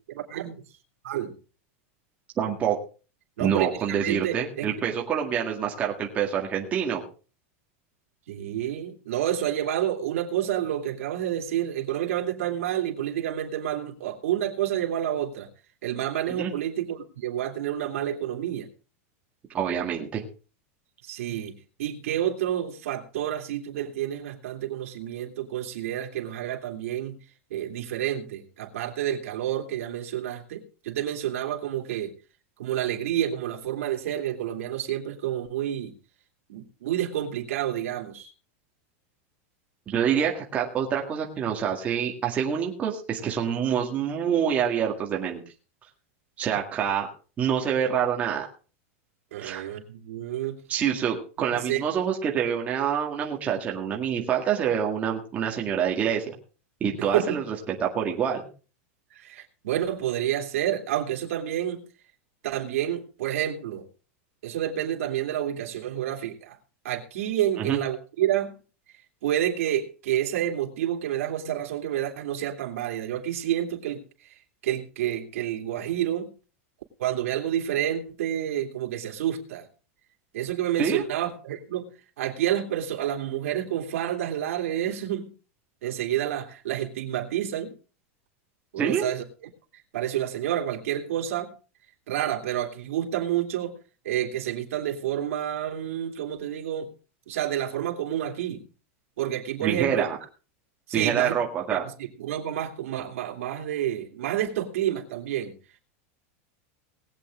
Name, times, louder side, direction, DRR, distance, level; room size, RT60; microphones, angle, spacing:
voice 1, 0.1-0.6 1.0-1.4 3.4-4.7 8.3-15.5 15.8-18.7 21.0-27.2 27.5-32.1 32.6-35.9 36.5-38.3 49.3-50.6 51.5-51.8 57.0-57.4 59.1-61.8 62.4-63.9 64.4-66.6 66.8-68.5 69.2-74.4 74.6-76.3 77.0-79.7 80.3-81.9 82.2-85.3 85.8-87.7 88.7-89.2 89.9-91.5 92.1-93.8 94.0-96.9 97.3-98.6 99.2-100.1 100.9-101.4 101.7-105.6, right 11 dB, 90° right, 3 dB, 2.8 m, -29 dB
voice 2, 2.4-2.8 3.4-7.0 16.4-16.5 19.5-20.2 39.9-45.4 46.4-47.1 47.4-48.5 49.4-49.7 50.7-56.3 56.8-57.4 57.8-58.5 67.6-67.8 80.8-81.0 88.8-89.0 99.6-100.2 100.9-101.8, right 8 dB, 20° right, 0 dB, 1.9 m, -26 dB
20.0 x 8.5 x 3.8 m, 0.35 s
supercardioid pair, 175°, 7 cm